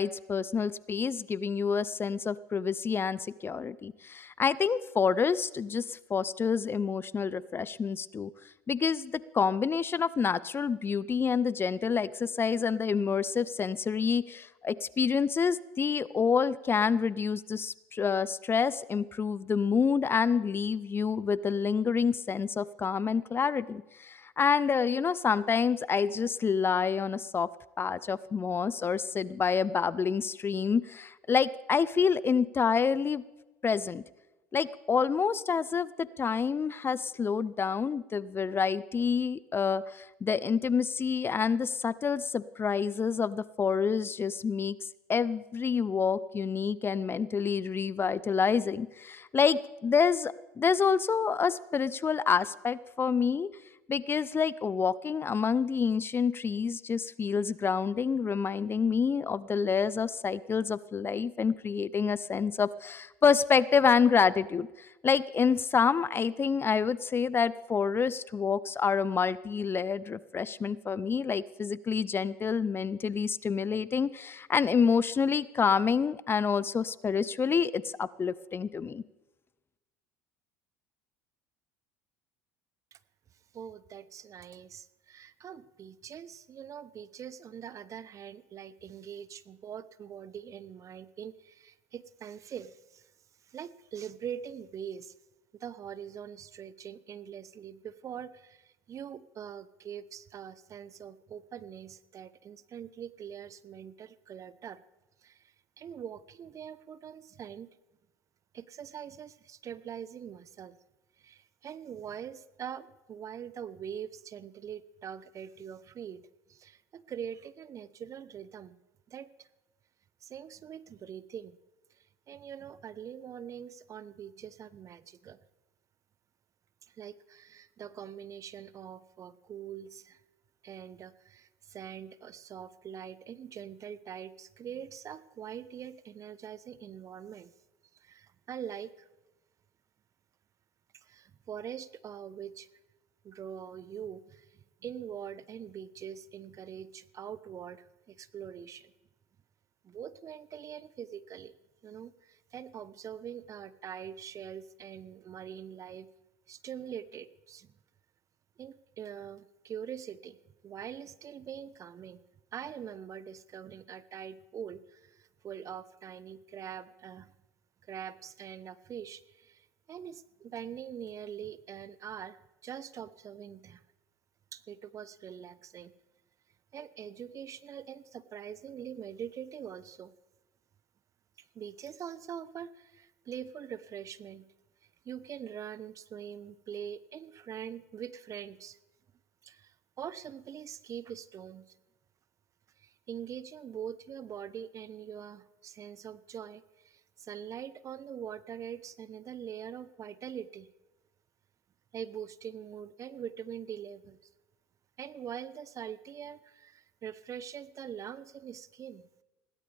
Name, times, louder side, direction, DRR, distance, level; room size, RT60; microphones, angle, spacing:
voice 1, 0.0-8.3 8.7-27.5 27.8-33.2 33.6-34.0 34.5-44.8 45.1-53.5 53.9-79.0, left 6 dB, 30° left, 19 dB, 0.6 m, -28 dB
voice 2, 83.5-93.1 93.4-95.1 95.6-104.8 105.2-107.7 108.5-110.8 111.2-118.8 119.1-119.5 120.2-121.6 121.9-125.4 126.8-130.2 130.6-137.5 137.9-139.1 140.9-142.7 143.2-148.9 149.8-151.5 151.8-156.1 156.5-157.7 158.6-160.4 160.6-162.2 162.5-167.3 167.9-173.8 174.5-175.9 176.7-180.1 181.4-184.5 185.0-188.8 189.4-191.7 192.8-200.7 201.9-204.2 205.0-209.1, right 8 dB, 40° right, 16 dB, 0.9 m, -43 dB
21.0 x 17.0 x 3.5 m, 1.1 s
hypercardioid pair, 70°, 8 cm